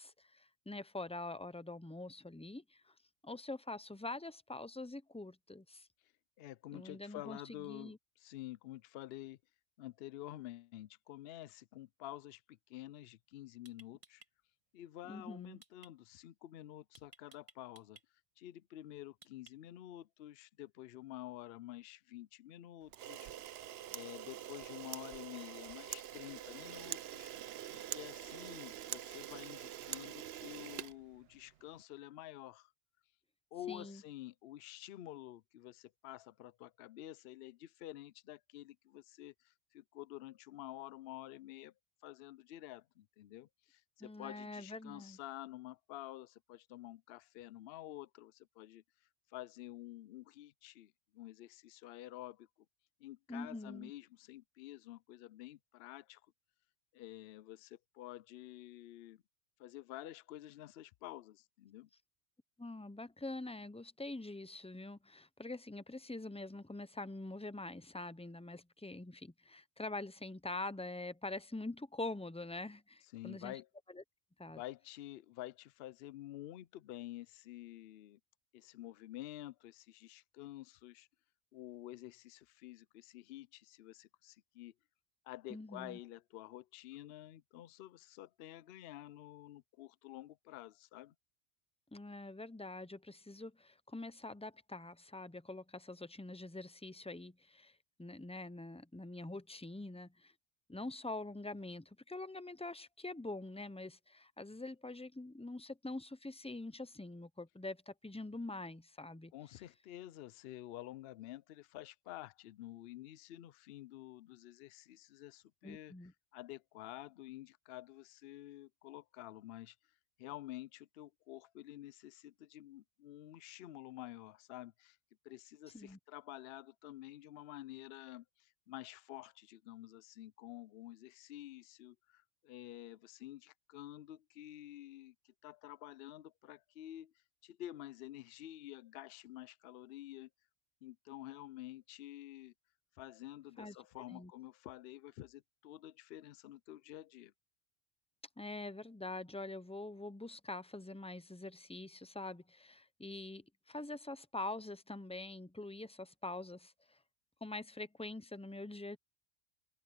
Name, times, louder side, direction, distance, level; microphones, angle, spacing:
voice 1, 0.0-2.9 3.2-5.9 6.7-8.0 15.1-15.6 33.7-34.0 44.0-45.2 53.3-53.9 62.6-73.6 73.9-74.0 74.4-74.6 85.5-86.0 91.9-100.3 100.7-109.3 115.6-116.1 125.7-126.0 143.6-143.8 144.1-144.3 148.4-157.0 157.4-159.0, left 2 dB, 10° left, 0.4 m, -45 dB
voice 2, 6.4-9.4 9.8-14.2 14.7-18.0 18.4-23.3 23.9-27.3 27.7-32.7 33.5-41.7 42.0-48.8 49.3-52.5 53.0-56.2 56.9-59.2 59.6-61.9 73.1-73.7 74.5-78.2 78.5-81.1 81.5-84.7 85.3-91.1 109.3-115.9 116.3-119.8 120.2-125.0 125.2-137.1 137.4-140.3 140.8-142.5 143.0-147.3, left 14 dB, 65° left, 0.7 m, -50 dB
sound 1, 13.0-13.2 13.7-14.3 15.6-15.9 16.9-18.1 19.2-19.8, right 3 dB, 30° right, 1.3 m, -59 dB
Camera, 22.9-31.6, right 11 dB, 65° right, 0.8 m, -45 dB
omnidirectional pair, 1.2 m